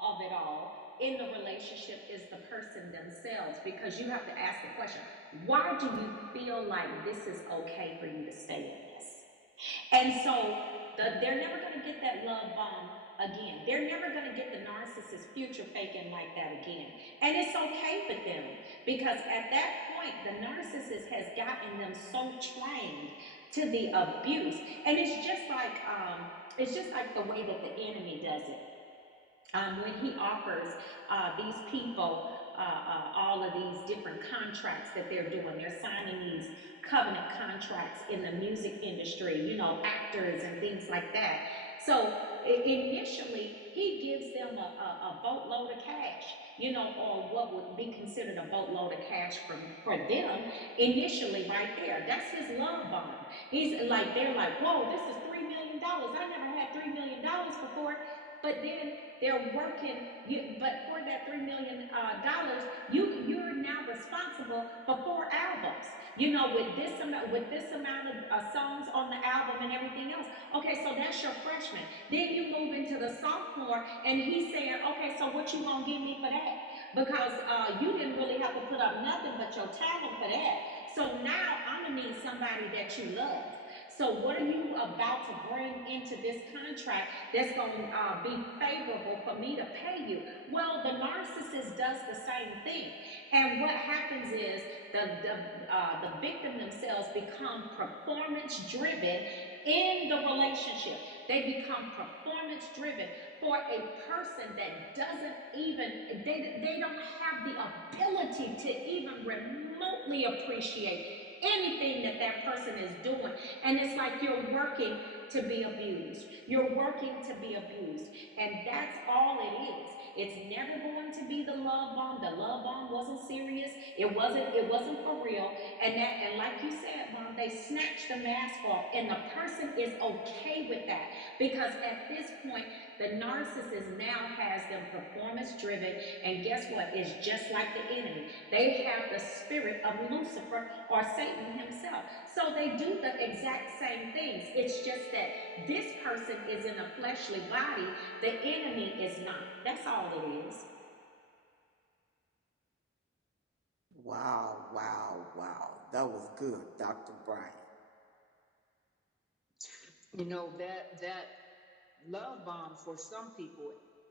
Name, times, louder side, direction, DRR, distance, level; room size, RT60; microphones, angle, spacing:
voice 1, 0.0-0.7 1.0-5.0 5.3-8.7 9.6-10.6 11.0-12.9 13.2-26.3 26.6-28.6 29.5-42.2 42.4-58.2 58.4-58.9 59.2-62.6 62.9-150.5, right 1 dB, 80° right, 2 dB, 0.9 m, -34 dB
Bowed string instrument, 144.6-149.7, left 1 dB, 80° left, 0.6 m, -48 dB
voice 2, 153.9-157.5, right 4 dB, 65° right, 9 dB, 0.5 m, -38 dB
voice 3, 159.6-161.3 162.0-163.7, equal, ahead, 3 dB, 0.6 m, -44 dB
22.5 x 9.2 x 2.3 m, 2.6 s
head